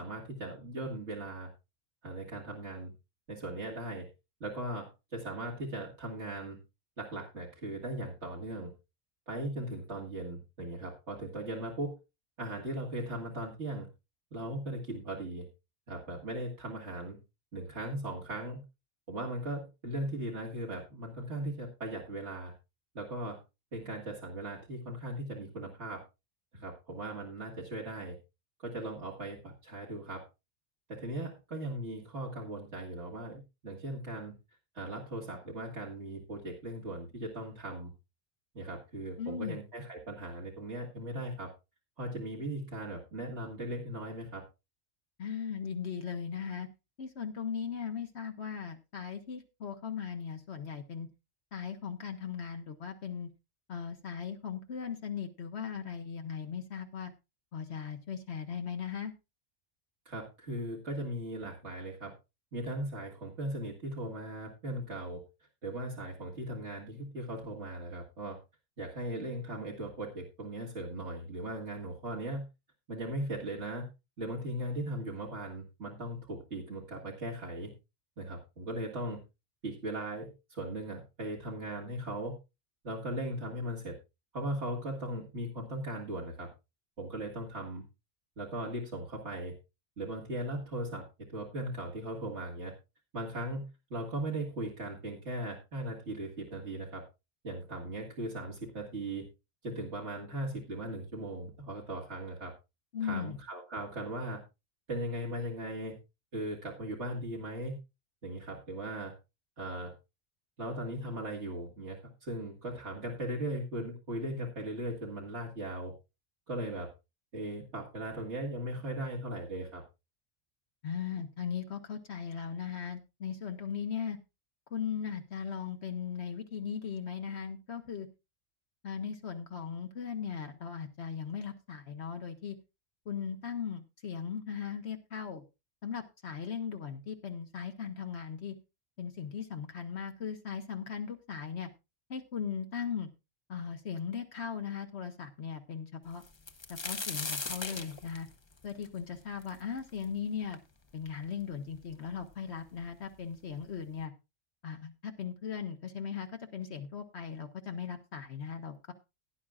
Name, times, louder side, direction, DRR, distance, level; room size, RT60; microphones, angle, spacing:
voice 1, 0.0-1.5 2.0-2.9 3.3-4.1 4.4-6.6 7.0-8.7 9.3-12.0 12.4-13.9 14.3-15.5 15.9-17.2 17.5-18.6 19.1-22.5 22.9-23.4 23.7-26.0 26.5-28.2 28.6-30.2 30.9-34.3 34.7-37.9 38.5-41.5 42.0-44.4 60.1-62.1 62.5-65.2 65.6-68.4 68.8-72.5 72.9-73.9 74.2-77.7 78.2-79.2 79.6-82.4 82.8-84.0 84.3-86.5 87.0-87.8 88.4-89.6 90.0-91.0 91.3-92.7 93.1-97.0 97.4-99.3 99.6-102.5 103.0-104.4 104.9-106.0 106.3-107.8 108.2-109.1 109.6-109.9 110.6-115.9 116.5-116.9 117.3-119.8, right 1 dB, 70° right, -4 dB, 2.2 m, -38 dB
voice 2, 39.2-39.6 45.2-46.7 47.0-51.1 51.5-53.3 53.7-57.1 57.5-59.1 102.9-103.4 120.8-124.2 124.7-128.1 128.8-132.6 133.0-135.4 135.8-138.5 139.0-141.7 142.1-143.1 143.5-146.2 146.7-148.3 148.6-150.6 150.9-154.1 154.6-158.9, left 7 dB, 65° left, 5 dB, 1.2 m, -38 dB
sound 1, 146.2-150.0 150.5-150.6 151.4-151.5 151.8-152.4 153.3-153.4 153.8-154.0, left 4 dB, 25° left, 0.7 m, -38 dB
17.0 x 10.0 x 2.4 m, 0.26 s
omnidirectional pair, 1.2 m